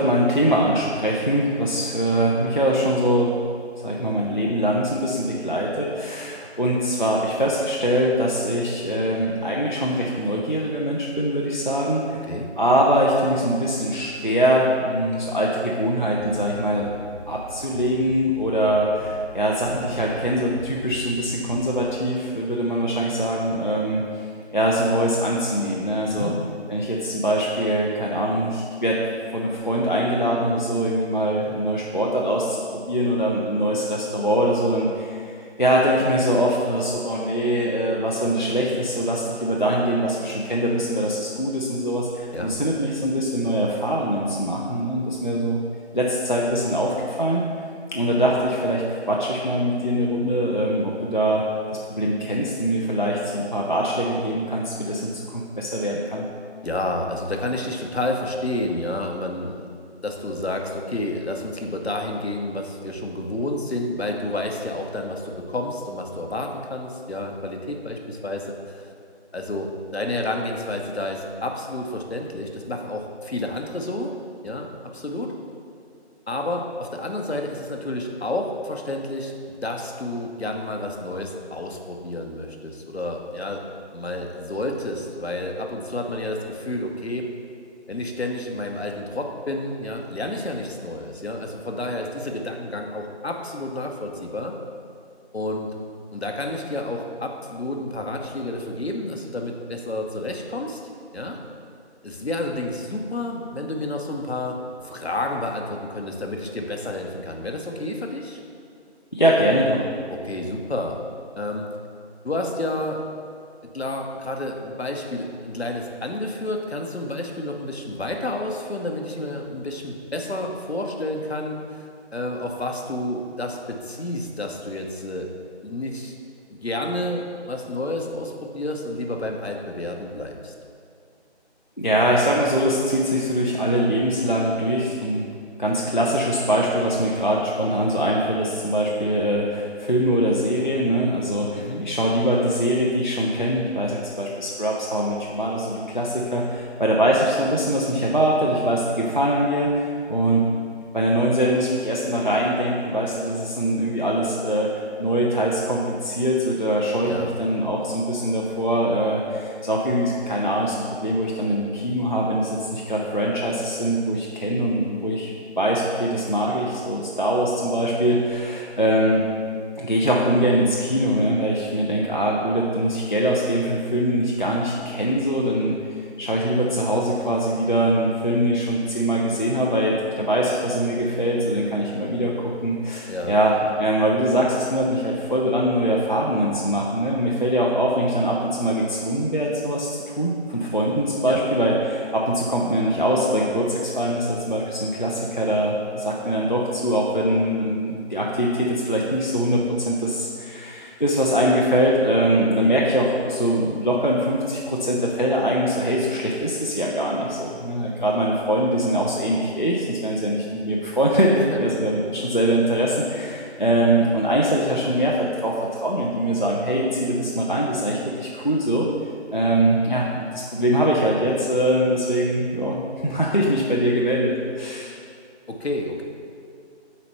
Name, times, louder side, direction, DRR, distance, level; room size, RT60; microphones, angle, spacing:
voice 1, 0.0-3.3 3.8-12.2 12.6-16.9 17.3-26.3 26.7-29.0 29.3-45.6 45.9-47.4 47.9-51.4 51.9-56.3 109.1-109.8 131.8-135.2 135.6-150.4 150.9-169.2 169.8-175.8 176.2-183.5 183.8-189.9 190.2-218.9 219.3-222.8 223.0-225.0, equal, 45° left, -3 dB, 0.4 m, -22 dB
Bass drum, 16.2-21.8, equal, 85° right, 1.1 m, -39 dB
voice 2, 56.6-59.7 60.0-68.9 69.3-74.1 74.4-74.7 74.9-75.3 76.3-79.3 79.6-83.6 83.9-87.3 87.9-94.5 95.3-95.7 96.1-100.8 101.1-101.4 102.0-104.6 104.8-108.4 110.1-111.0 111.4-111.7 112.2-113.0 113.7-121.9 122.1-125.3 125.6-126.1 126.6-130.5 141.5-141.8 157.1-157.3 183.1-183.3 191.3-191.4 211.5-211.6 225.5-226.0, left 1 dB, 65° left, 3 dB, 0.8 m, -30 dB
4.2 x 4.1 x 5.4 m, 2.3 s
figure-of-eight pair, 175°, 34 cm